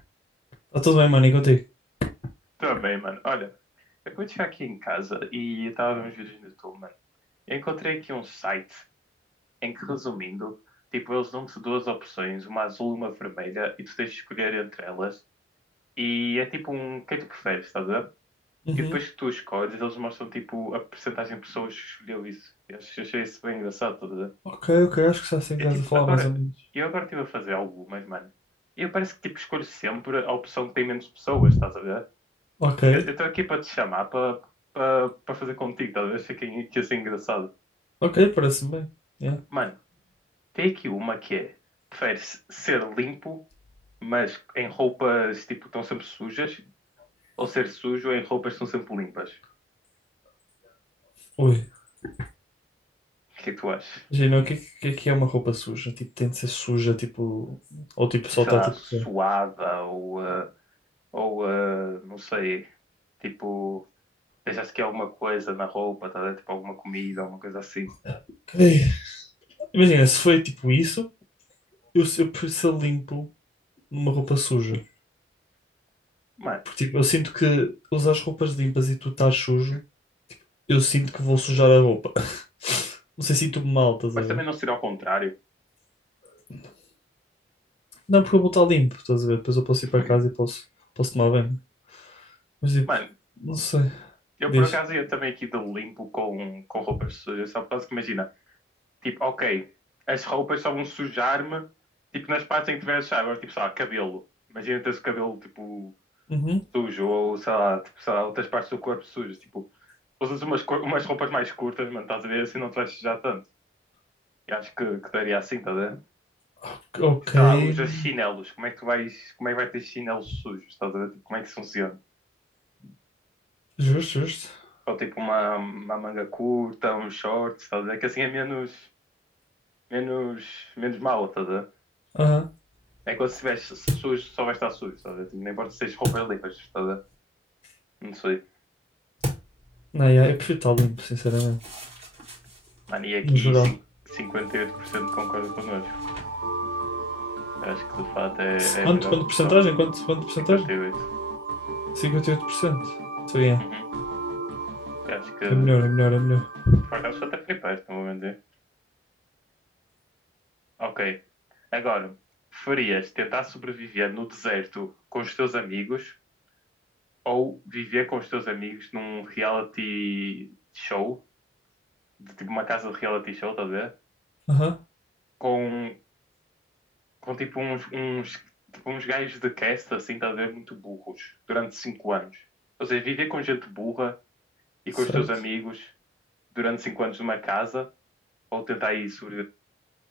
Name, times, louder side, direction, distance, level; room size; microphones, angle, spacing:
voice 1, 0.7-1.6 2.0-2.1 18.7-19.0 24.5-26.4 31.4-31.6 32.6-33.0 38.0-38.9 39.2-39.4 51.4-51.6 54.1-58.6 58.9-59.0 68.1-68.2 68.5-69.3 69.7-71.1 71.9-73.3 73.9-74.8 76.7-79.8 80.7-84.4 86.5-86.6 88.1-90.6 91.0-91.6 91.9-92.3 92.6-92.8 93.4-94.1 94.5-94.7 106.3-106.6 116.6-118.1 123.8-124.6 132.1-132.5 139.9-141.6 143.2-143.8 148.6-150.7 151.9-153.0 153.3-153.6 155.5-156.8 174.5-174.8 185.0-185.3, left 1 dB, 35° left, 0.5 m, -21 dB
voice 2, 2.6-3.5 4.1-6.9 7.5-8.8 9.6-10.5 10.9-15.2 16.0-18.1 18.8-24.3 25.7-26.2 26.7-28.3 28.8-32.0 32.9-34.4 34.7-37.5 39.5-39.7 40.5-41.5 41.9-43.4 44.0-46.6 47.4-49.4 53.3-54.0 58.3-58.7 59.0-60.5 61.1-62.7 63.2-63.8 64.5-67.9 76.4-76.6 84.3-85.4 90.0-90.2 92.9-93.1 94.4-98.3 99.0-99.7 100.1-101.6 102.1-104.2 104.5-105.9 106.7-109.6 110.2-113.4 114.5-116.0 117.3-122.0 124.9-128.9 129.9-131.6 133.1-137.0 138.0-138.4 142.9-143.7 144.1-146.0 147.6-149.1 149.4-149.5 150.5-150.9 153.7-153.8 155.1-155.7 156.9-158.3 160.8-161.2 161.7-162.1 162.5-166.1 167.2-170.5 170.7-171.2 172.2-173.9 175.4-175.9 177.3-178.4 178.9-182.4 182.8-184.1 184.9-185.9 186.6-187.9 188.5-189.4, left 1 dB, 5° right, 1.0 m, -29 dB
sound 1, 132.7-137.1 139.2-148.0, equal, 35° right, 1.2 m, -37 dB
sound 2, 144.1-157.3, right 2 dB, 70° right, 0.6 m, -33 dB
5.1 x 2.7 x 2.7 m
head